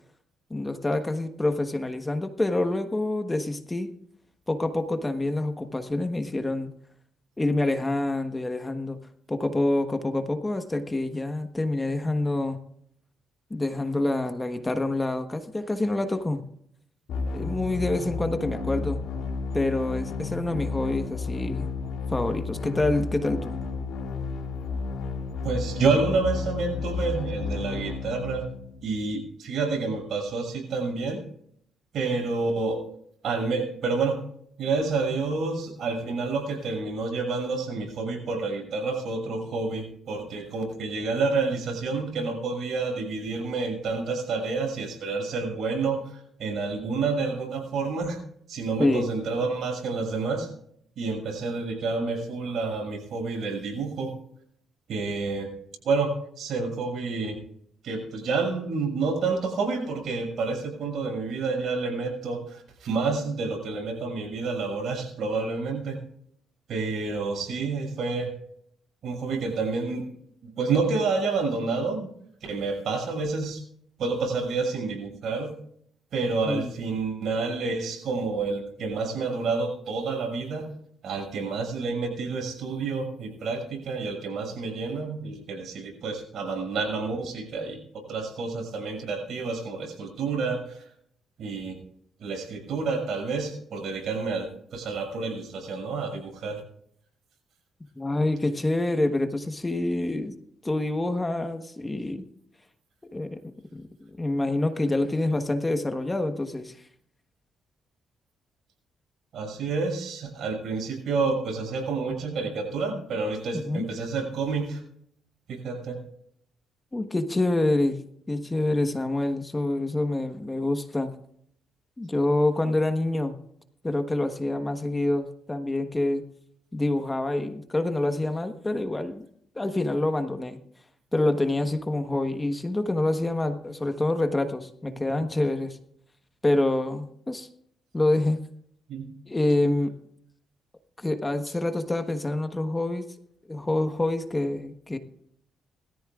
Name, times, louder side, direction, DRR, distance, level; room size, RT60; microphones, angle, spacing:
voice 1, 0.5-3.9 4.5-6.7 7.4-9.0 9.3-12.6 13.5-16.4 17.3-19.0 19.5-21.7 22.1-23.6 48.8-49.1 76.4-76.7 98.0-100.3 100.6-102.2 103.1-103.4 103.7-103.8 104.2-106.8 113.5-113.8 116.9-118.0 118.3-121.1 122.0-123.4 123.8-126.2 126.7-129.2 129.5-130.6 131.1-135.8 136.4-137.5 137.9-138.4 139.3-139.9 141.0-143.1 143.5-145.0, left 2 dB, 15° left, 7 dB, 1.2 m, -26 dB
sound 1, 17.1-29.0, left 4 dB, 80° left, 3.6 m, -32 dB
voice 2, 25.4-28.5 28.8-31.2 31.9-32.8 33.2-34.2 34.6-48.2 48.5-50.5 51.0-54.1 54.9-55.5 55.8-57.4 57.8-66.0 66.7-68.3 69.0-70.0 70.4-72.1 72.4-73.6 74.0-75.5 76.1-80.7 81.0-87.8 88.1-90.8 91.4-91.8 92.2-96.6 109.3-114.8 115.5-116.0 138.9-139.1, right 4 dB, 65° right, 2 dB, 6.2 m, -29 dB
21.0 x 14.0 x 2.5 m, 0.68 s
cardioid pair, 90°, 0 cm